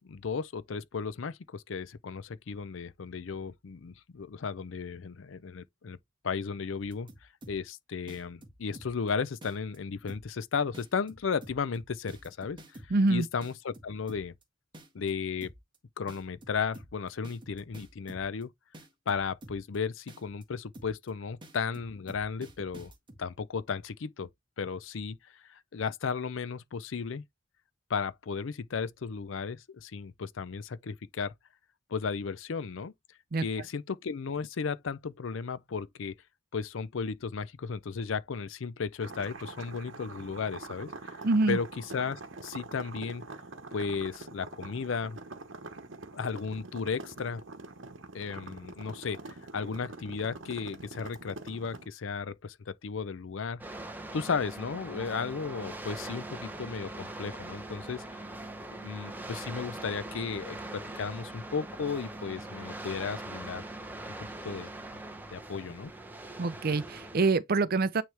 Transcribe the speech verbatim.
dos o tres pueblos mágicos que se conoce aquí donde donde yo, mm, o sea, donde en en en el en el país donde yo vivo, este, am, y estos lugares están en en diferentes estados. Están relativamente cerca, ¿sabes? Y Ujú. estamos tratando de de cronometrar, bueno, hacer un itine un itinerario para, pues, ver si con un presupuesto no tan grande, pero tampoco tan chiquito, pero sí gastar lo menos posible para poder visitar estos lugares sin, pues, también sacrificar, pues, la diversión, ¿no? De Que acuerdo. siento que no será tanto problema porque, pues, son pueblitos mágicos, entonces ya con el simple hecho de estar ahí, pues, son bonitos los lugares, ¿sabes? Ujú. Pero quizás sí también, pues, la comida, algún tour extra, em, no sé, alguna actividad que que sea recreativa, que sea representativo del lugar. Tú sabes, ¿no? Eh, algo, pues sí, un poquito medio complejo, ¿no? Entonces, mm, pues sí me gustaría que que platicáramos un poco y, pues, me pudieras brindar un poquito de de apoyo, ¿no? Okey, eh, por lo que me estás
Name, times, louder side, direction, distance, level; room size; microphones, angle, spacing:
voice 1, 0.0-6.0 6.2-7.1 7.5-12.6 13.1-14.3 14.9-15.5 16.0-18.5 19.1-22.9 23.2-24.3 24.6-25.2 25.5-27.2 27.9-31.3 31.9-32.9 33.4-36.1 36.5-41.2 41.5-43.3 43.7-45.2 46.1-47.4 48.1-49.2 49.5-58.0 58.8-63.7 64.2-64.7 65.3-65.9, left 5 dB, 70° left, 0.5 m, -35 dB
sound 1, 6.8-7.8 8.1-9.1 9.4-9.8 10.1-10.4 10.7-13.1 13.4-14.4 14.7-15.1 15.4-15.8 16.1-18.4 18.7-19.8 20.1-20.4 20.7-21.1 21.4-23.2, right 1 dB, 25° right, 1.6 m, -49 dB
voice 2, 12.9-13.3 33.3-33.4 41.2-41.6 66.4-68.0, right 3 dB, 50° right, 0.6 m, -25 dB
sound 2, 39.0-51.9, right 3 dB, 65° right, 1.1 m, -45 dB
sound 3, 53.6-67.3, right 2 dB, 10° right, 0.9 m, -42 dB
9.2 x 3.1 x 3.3 m
head